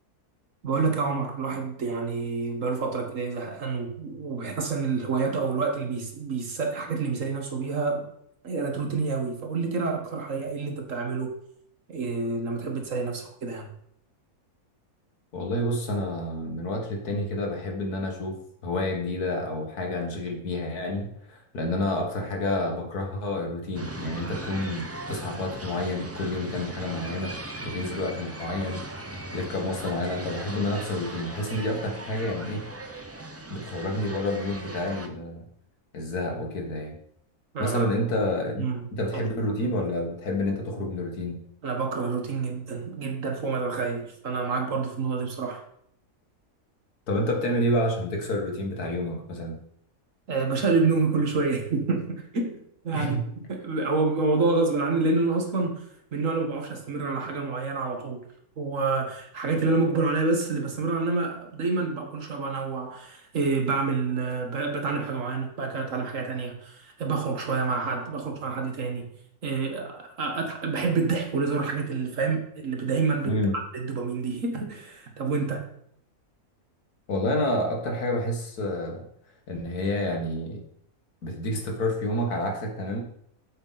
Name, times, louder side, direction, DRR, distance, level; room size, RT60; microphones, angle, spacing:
voice 1, 0.6-8.1 8.4-11.4 11.9-13.7 37.5-37.9 38.6-38.8 39.1-39.3 41.6-45.6 50.3-53.2 53.5-55.9 56.1-58.3 58.6-69.1 69.4-73.3 73.7-75.7, right 4 dB, 55° right, 3 dB, 1.8 m, -28 dB
voice 2, 15.3-27.3 27.6-28.8 29.3-32.6 33.5-35.4 35.9-37.0 37.6-41.4 47.1-49.6 52.9-53.2 73.2-73.6 77.1-79.0 79.5-80.6 81.2-83.0, left 1 dB, 75° left, 2 dB, 2.2 m, -29 dB
sound 1, 23.7-35.1, right 1 dB, 20° right, 0.4 m, -38 dB
8.1 x 7.9 x 4.1 m, 0.69 s
omnidirectional pair, 1.6 m